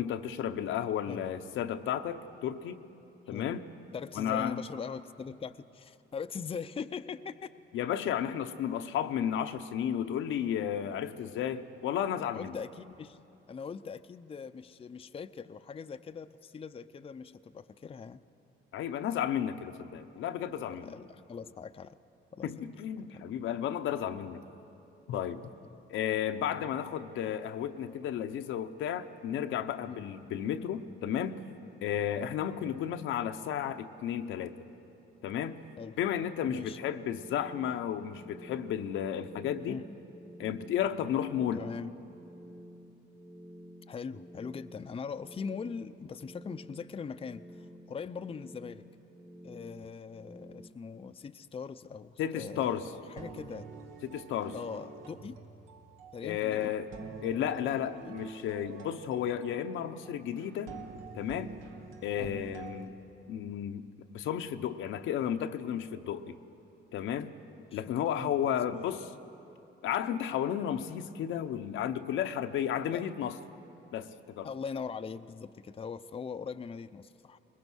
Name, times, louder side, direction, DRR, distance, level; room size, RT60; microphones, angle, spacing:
voice 1, 0.0-2.8 3.3-3.7 4.1-4.6 7.7-12.6 18.7-20.9 22.4-24.4 25.1-25.4 25.9-31.4 31.8-34.5 35.2-35.6 36.0-39.8 40.4-41.6 52.2-52.8 54.1-54.6 56.2-56.9 57.2-60.7 61.2-61.6 62.0-63.0 63.3-66.4 66.9-67.3 67.7-69.1 69.8-73.4 73.9-74.5, left 9 dB, 85° left, 7 dB, 0.8 m, -33 dB
voice 2, 3.9-7.5 12.2-18.2 20.8-22.0 22.3-22.7 23.1-23.2 25.1-25.2 25.6-25.7 29.9-30.0 35.8-36.0 36.5-36.8 39.7-39.8 41.5-41.9 43.9-48.8 49.4-53.7 54.5-55.4 56.1-56.7 57.3-58.1 62.2-62.3 67.7-69.0 72.9-73.0 74.4-77.4, left 6 dB, 30° left, 10 dB, 0.5 m, -41 dB
sound 1, 37.1-50.7, equal, 20° right, 1.2 m, -51 dB
sound 2, 52.7-62.9, right 4 dB, 80° right, 1.5 m, -47 dB
21.0 x 21.0 x 6.3 m, 2.8 s
cardioid pair, 90°, 20 cm